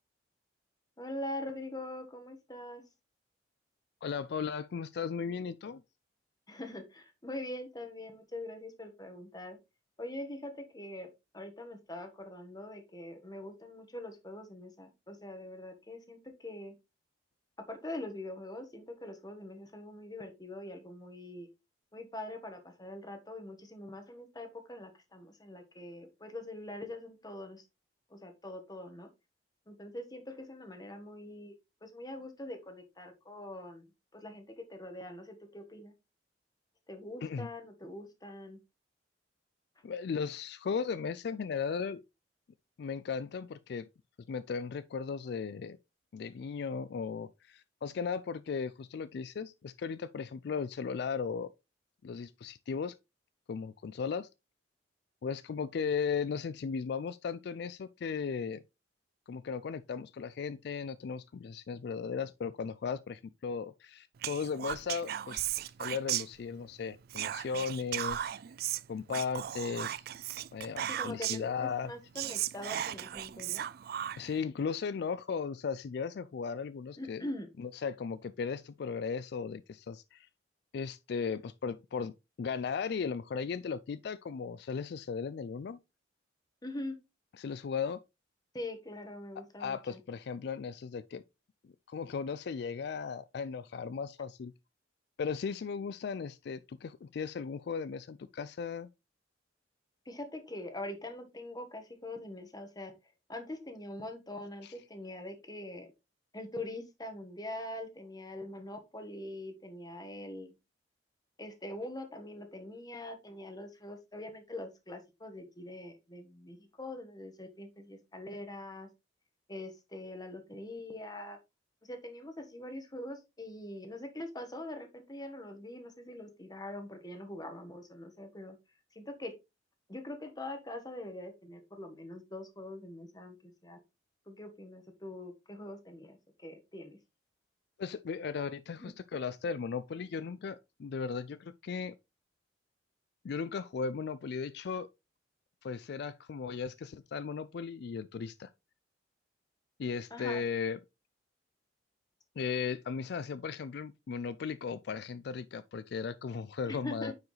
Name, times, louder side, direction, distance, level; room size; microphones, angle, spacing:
voice 1, 1.0-2.8 6.5-9.6 10.0-11.1 11.3-16.7 17.6-21.5 21.9-27.6 28.1-29.1 29.7-31.5 31.8-33.8 34.1-35.9 36.9-38.6 70.9-73.6 77.0-77.5 86.6-87.0 88.5-90.0 100.0-102.9 103.3-105.9 106.3-110.5 111.4-118.9 119.5-121.4 121.8-128.5 128.9-129.3 129.9-133.8 134.3-137.0 138.8-138.9 150.1-150.4 156.7-157.1, left 1 dB, 20° left, 1.3 m, -43 dB
voice 2, 4.0-5.8 37.2-37.5 39.8-42.0 42.8-43.9 44.3-45.8 46.1-51.5 52.0-53.0 53.5-54.3 55.2-58.6 59.3-65.4 65.8-68.3 68.9-70.0 70.5-71.9 74.2-77.2 77.6-80.3 80.7-82.1 82.4-85.8 87.4-88.0 89.4-91.2 91.9-94.5 95.2-98.9 104.6-104.7 137.8-141.9 143.2-144.9 145.6-148.5 149.8-150.8 152.4-157.1, left 6 dB, 60° left, 0.3 m, -36 dB
Whispering, 64.2-66.7 67.1-71.5 71.9-72.0 72.2-74.4, right 12 dB, 55° right, 0.3 m, -36 dB
9.5 x 4.7 x 3.2 m
head